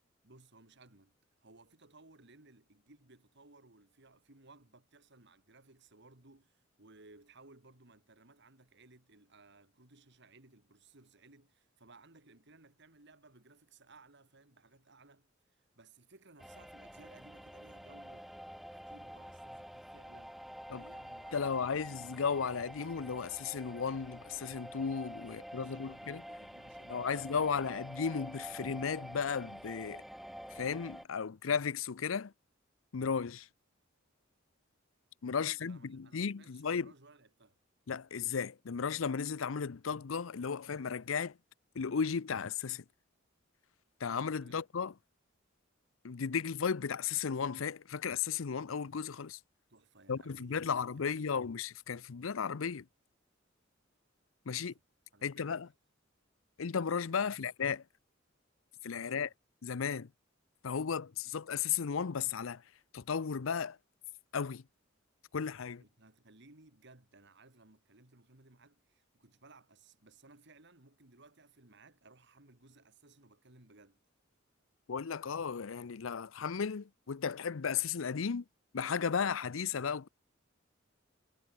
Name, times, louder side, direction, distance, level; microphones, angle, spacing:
voice 1, 0.2-1.2 1.4-18.3 18.7-22.3 25.2-27.6 35.2-37.6 44.3-44.6 49.7-51.4 54.5-54.7 55.1-55.6 57.0-57.4 58.9-59.3 61.2-61.4 65.8-74.0, right 2 dB, 60° right, 3.1 m, -61 dB
sound 1, 16.4-31.1, equal, ahead, 0.4 m, -48 dB
voice 2, 21.3-26.2 26.9-30.0 30.5-32.3 32.9-33.5 35.2-36.9 37.9-41.4 41.8-42.8 44.0-44.9 46.0-49.4 50.1-52.8 54.5-54.7 55.2-55.7 56.6-57.8 58.8-59.3 59.6-60.1 60.6-62.6 62.9-63.8 64.3-64.6 65.3-65.8 74.9-78.4 78.7-80.1, left 6 dB, 80° left, 0.6 m, -35 dB
head